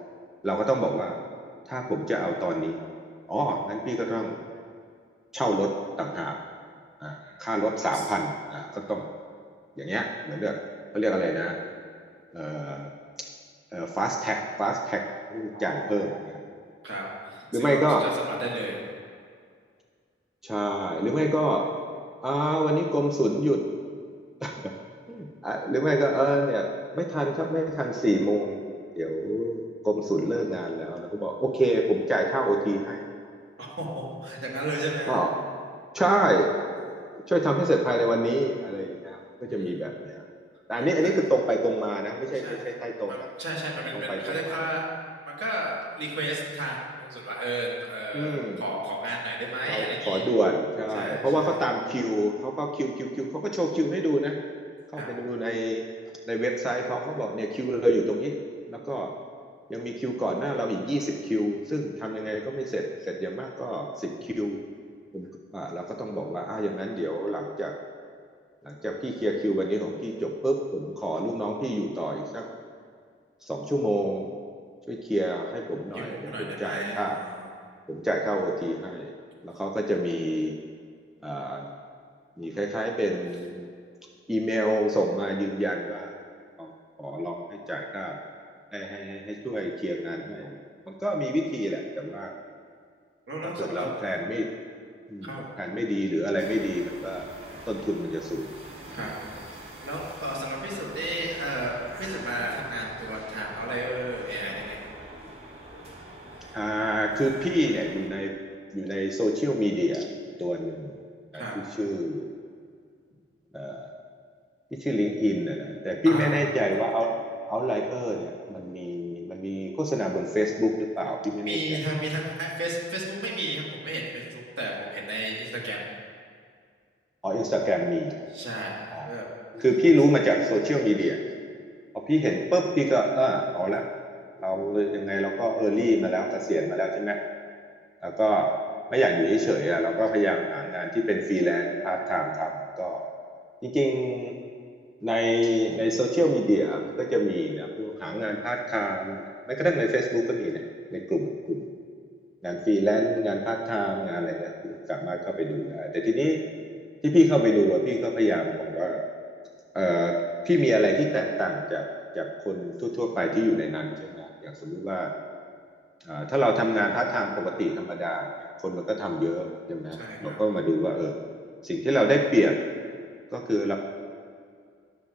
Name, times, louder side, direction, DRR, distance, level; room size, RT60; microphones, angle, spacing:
voice 1, 0.4-1.2 1.7-2.8 3.3-4.4 5.3-5.7 6.0-6.4 7.0-9.0 9.8-10.6 10.9-11.6 12.3-12.9 13.7-15.0 15.3-16.4 17.5-18.0 20.4-21.7 22.2-23.6 24.4-24.8 25.1-28.7 29.0-33.1 35.1-35.3 35.9-36.5 37.3-40.2 40.7-43.1 43.9-44.6 48.1-48.6 49.7-54.3 54.9-55.8 56.3-58.3 58.7-59.1 59.7-64.6 65.1-67.7 68.6-72.4 73.5-74.3 74.9-77.2 77.9-79.1 79.4-80.5 81.2-81.7 82.4-83.7 84.3-86.1 86.6-86.7 87.0-88.2 88.7-90.6 90.9-92.3 93.4-94.5 95.1-97.3 97.7-98.5 106.5-108.3 108.7-110.1 110.4-110.9 111.3-112.3 113.5-113.9 114.7-117.1 117.5-121.8 127.2-128.2 128.9-129.2 129.5-131.2 131.9-133.9 134.4-137.2 138.0-138.5 138.9-143.0 143.6-144.3 145.0-150.6 150.9-151.7 152.4-156.4 157.0-159.0 159.7-160.1 160.5-161.9 162.1-165.1 166.0-168.3 168.6-171.2 171.6-172.6 173.3-173.8, equal, 5° right, -1 dB, 0.4 m, -27 dB
voice 2, 15.5-16.2 16.8-18.8 33.6-35.2 36.9-37.3 39.4-39.5 40.7-41.1 42.4-42.7 43.1-44.8 45.2-50.2 50.9-51.6 54.9-55.1 75.9-77.5 93.3-94.0 95.2-95.5 98.9-99.2 99.8-104.9 111.3-111.5 116.0-116.4 121.4-125.8 128.3-129.3 169.9-170.4, right 1 dB, 75° right, -3 dB, 1.5 m, -33 dB
sound 1, 96.4-108.1, right 1 dB, 35° right, 0.8 m, -44 dB
10.5 x 7.0 x 2.4 m, 2.1 s
head